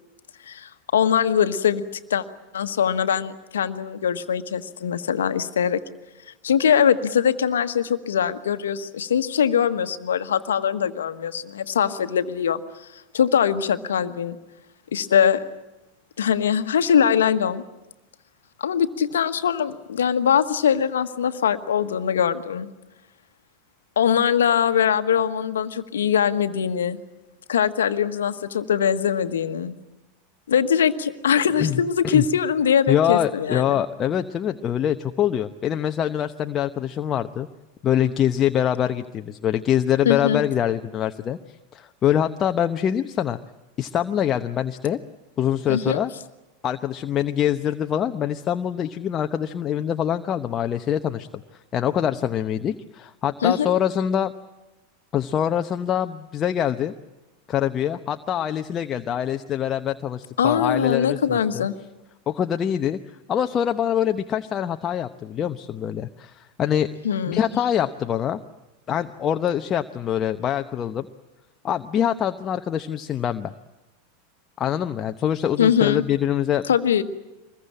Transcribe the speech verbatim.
Onlarla da lise bittikten sonra ben kendim görüşmeyi kestim mesela isteyerek. Çünkü evet lisedeyken her şey çok güzel görüyorsun. İşte hiçbir şey görmüyorsun böyle hatalarını da görmüyorsun. Hepsi affedilebiliyor. Çok daha yumuşak kalbin. İşte hani her şey lay lay lom. Ama bittikten sonra yani bazı şeylerin aslında farklı olduğunu gördüm. Onlarla beraber olmanın bana çok iyi gelmediğini, karakterlerimizin aslında çok da benzemediğini ve direkt arkadaşlığımızı kesiyorum diyerek Ya kestim yani. ya evet evet öyle çok oluyor. Benim mesela üniversiteden bir arkadaşım vardı. Böyle geziye beraber gittiğimiz, böyle gezilere Hı beraber hı. giderdik üniversitede. Böyle hatta ben bir şey diyeyim mi sana. İstanbul'a geldim ben işte uzun Hı süre hı. sonra. Arkadaşım beni gezdirdi falan. Ben İstanbul'da iki gün arkadaşımın evinde falan kaldım. Ailesiyle tanıştım. Yani o kadar samimiydik. Hı Hatta hı. sonrasında sonrasında bize geldi Karabük'e. Hatta ailesiyle geldi. Ailesiyle beraber tanıştık falan. Aa ne Ailelerimiz kadar tanıştı. güzel. O kadar iyiydi. Ama sonra bana böyle birkaç tane hata yaptı biliyor musun böyle. Hani bir Hmm. hata yaptı bana. Ben orada şey yaptım böyle bayağı kırıldım. Abi bir hatadan arkadaşımı silmem ben. Anladın mı? Yani sonuçta Hı uzun süredir hı. birbirimize Tabii.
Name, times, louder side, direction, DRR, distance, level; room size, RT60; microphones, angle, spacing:
voice 1, 0.5-1.8 2.1-2.2 2.5-5.8 6.4-14.4 14.9-15.4 16.2-17.6 18.6-22.7 24.0-27.0 27.5-29.8 30.5-33.8 40.0-40.4 45.7-46.0 53.4-53.7 60.4-61.7 67.0-67.4 75.6-76.0 76.7-77.0, left 8 dB, 75° left, 10 dB, 1.3 m, -22 dB
voice 2, 31.6-32.2 32.9-37.5 37.8-41.4 41.7-43.4 43.8-45.0 45.4-46.1 46.6-51.4 51.7-54.3 55.1-56.9 57.5-61.7 62.3-66.9 67.3-68.4 68.9-71.1 71.6-73.5 74.6-76.6, left 10 dB, 35° left, 7 dB, 0.9 m, -24 dB
25.0 x 21.5 x 8.8 m, 1.0 s
hypercardioid pair, 90°, 0 cm